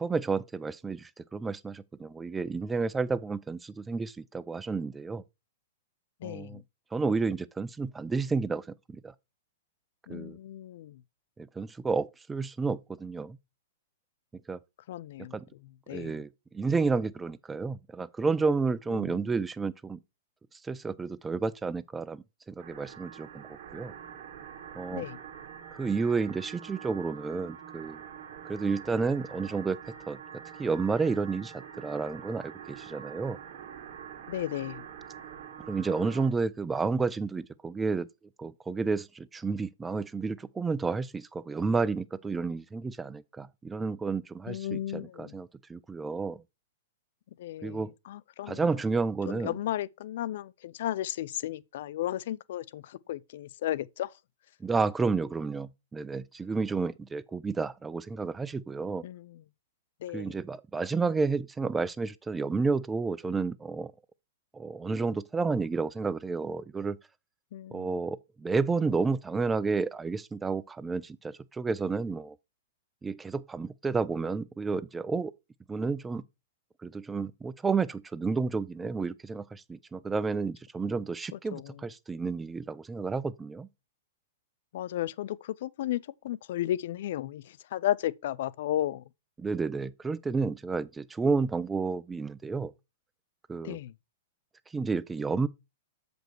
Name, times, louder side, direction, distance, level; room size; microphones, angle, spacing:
voice 1, 0.0-5.2 6.2-6.6 6.9-9.1 10.1-10.4 11.4-13.4 14.5-14.6 15.3-15.4 15.9-20.0 20.6-23.9 24.8-25.0 25.7-28.0 28.5-30.2 30.6-33.4 35.7-38.1 38.4-46.4 47.6-47.9 48.5-49.5 54.6-59.0 60.1-63.9 64.5-67.0 67.7-72.4 73.0-75.3 75.7-76.2 76.8-83.7 89.4-92.7 93.5-93.8 94.7-95.5, right 4 dB, 15° right, 0.4 m, -31 dB
voice 2, 6.2-6.6 10.1-11.0 14.9-15.4 15.6-16.2 18.9-19.3 24.9-25.2 34.3-34.8 44.5-45.4 47.4-48.6 49.3-54.1 59.0-59.4 60.0-60.4 67.5-67.9 81.3-81.8 84.7-89.0 93.6-93.9, left 13 dB, 60° left, 0.4 m, -34 dB
sound 1, 22.6-36.3, right 8 dB, 55° right, 1.8 m, -45 dB
7.6 x 5.2 x 4.4 m
hypercardioid pair, 120°, 0 cm